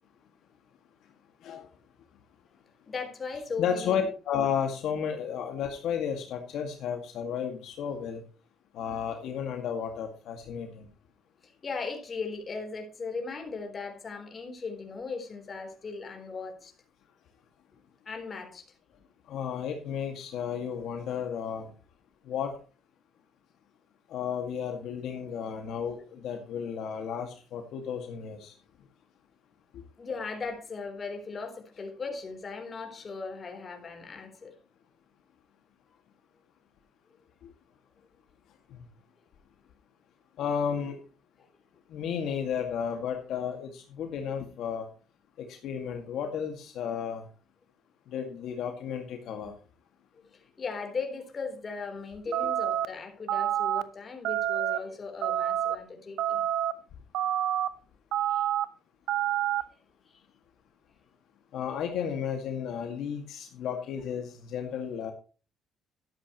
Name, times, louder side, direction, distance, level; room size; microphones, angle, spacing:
voice 1, 2.9-4.0 11.4-16.7 18.1-18.6 30.0-34.5 50.3-56.4 58.3-58.5 60.1-60.2, left 4 dB, 30° left, 3.7 m, -38 dB
voice 2, 3.6-8.2 8.7-10.9 19.3-21.7 22.3-22.5 24.1-28.5 40.4-41.0 41.9-44.8 45.4-47.2 48.1-49.5 61.5-65.1, left 7 dB, 70° left, 2.0 m, -33 dB
sound 1, 52.3-52.9 53.3-53.8 54.2-54.8 55.2-55.7 56.2-56.7 57.1-57.7 58.1-58.6 59.1-59.6, right 12 dB, 75° right, 0.8 m, -27 dB
12.5 x 11.5 x 3.1 m
cardioid pair, 125°, 0 cm